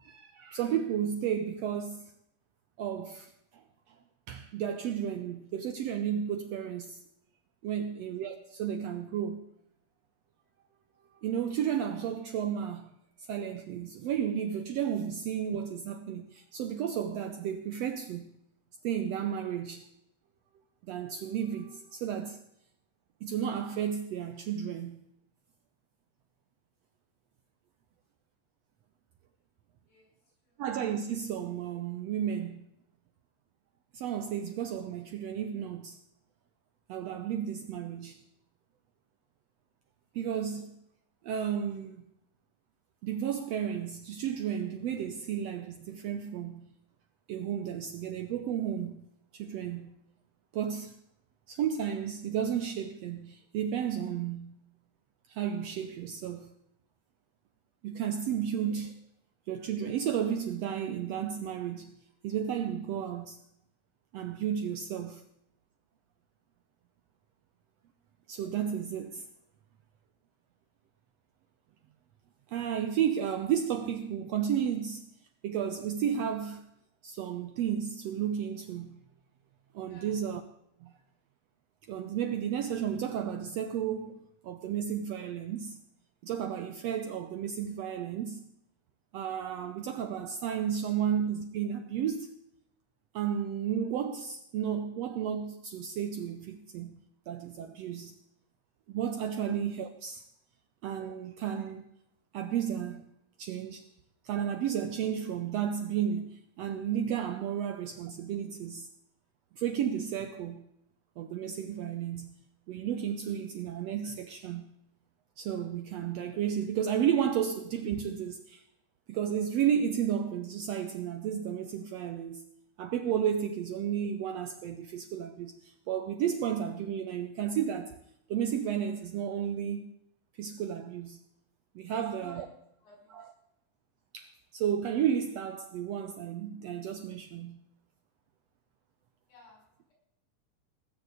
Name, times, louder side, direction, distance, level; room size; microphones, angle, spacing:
voice 1, 0.0-2.1 2.8-4.0 4.3-7.0 7.6-9.4 11.2-18.3 18.8-19.9 20.9-22.4 23.2-25.1 30.6-32.7 33.9-36.0 36.9-38.2 40.2-40.8 41.2-42.0 43.0-46.7 47.3-49.1 49.3-49.9 50.5-51.0 51.5-54.6 55.3-56.5 57.8-59.0 59.5-62.0 62.2-63.4 64.1-65.2 68.3-69.3 72.5-75.1 75.4-76.7 77.0-79.0 79.7-80.4 80.8-80.9 81.9-85.8 86.2-88.5 89.1-92.3 93.1-97.0 97.3-98.2 98.9-100.2 100.8-101.8 102.3-103.1 103.4-103.9 104.2-108.9 109.5-110.7 111.2-114.8 115.4-118.7 119.1-122.4 122.8-128.0 128.3-129.9 130.4-131.2 131.8-132.5 134.1-137.7, right 9 dB, 70° right, 1.7 m, -33 dB
voice 2, 79.9-80.2 131.9-132.5 132.8-133.3 139.3-139.9, equal, 80° left, 6.9 m, -56 dB
19.0 x 6.7 x 8.6 m
omnidirectional pair, 3.4 m